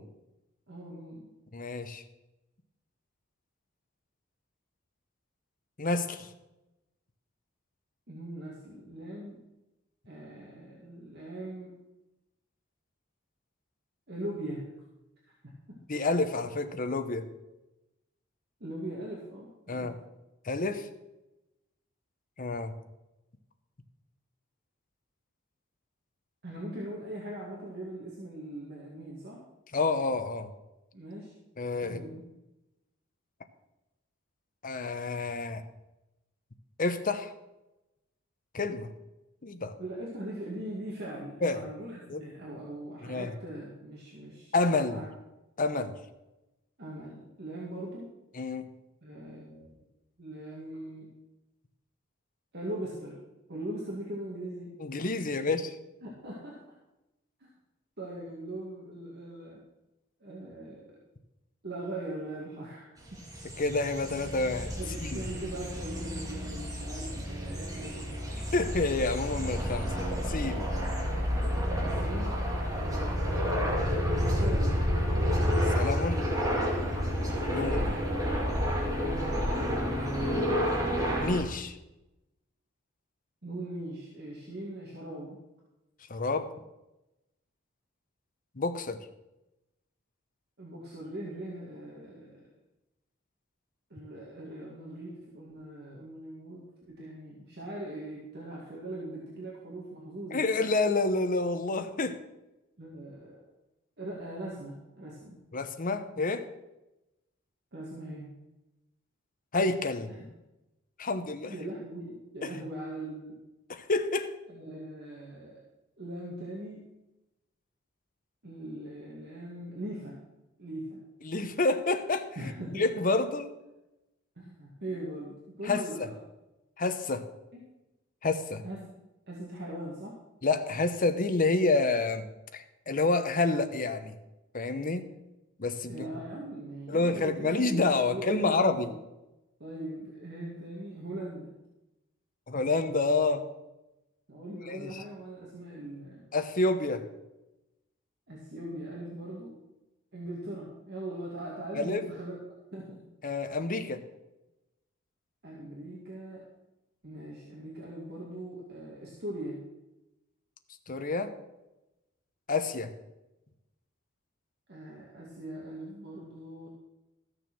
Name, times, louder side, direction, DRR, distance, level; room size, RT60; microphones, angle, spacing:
voice 1, 0.7-1.3 8.1-9.4 10.1-11.7 14.1-14.7 15.2-15.3 15.7-15.8 18.6-19.9 26.4-29.4 30.9-31.3 31.8-32.3 39.8-44.5 44.9-45.1 46.8-48.1 49.0-49.7 50.2-51.1 52.5-53.2 53.5-54.7 56.0-56.6 57.4-57.5 58.0-59.6 60.2-61.0 61.6-63.0 64.8-68.4 71.9-72.4 72.8-74.0 74.3-74.9 79.0-79.4 83.4-85.4 90.6-92.5 93.9-100.5 102.8-103.4 104.0-105.4 107.7-108.3 110.1-110.2 111.4-113.4 114.5-115.6 116.0-116.8 118.4-120.2 120.6-121.0 122.4-122.8 124.4-126.1 127.5-127.6 128.6-128.9 129.3-130.2 135.9-139.0 139.6-141.5 144.3-146.2 148.3-149.6 150.1-152.4 152.7-153.0 155.4-156.4 157.0-159.6 164.7-166.7, right 1 dB, 55° right, -3 dB, 2.2 m, -40 dB
voice 2, 1.5-2.0 5.8-6.3 15.9-17.3 19.7-20.0 20.4-20.9 22.4-22.7 29.7-30.5 31.6-32.0 34.6-35.6 36.8-37.3 38.5-38.9 39.4-39.7 41.4-41.6 42.1-42.2 43.0-43.3 44.5-45.0 45.6-45.9 48.3-48.7 54.8-55.7 63.6-64.7 65.0-65.2 68.5-70.7 75.7-76.2 77.5-78.0 81.2-81.8 86.1-86.5 88.6-89.0 100.3-102.2 105.5-106.4 109.5-110.1 111.0-111.5 112.4-112.5 113.7-114.3 121.2-123.5 125.7-126.1 126.8-127.2 128.2-128.6 130.4-132.2 132.5-134.2 134.5-135.1 135.6-136.1 136.9-138.9 142.5-143.4 144.7-145.0 146.3-147.0 151.7-152.0 153.2-154.0 160.9-161.3 162.5-162.9, left 3 dB, 45° left, 9 dB, 0.9 m, -29 dB
sound 1, 63.1-81.4, equal, 20° right, 2.3 m, -30 dB
14.0 x 6.7 x 6.1 m, 0.97 s
head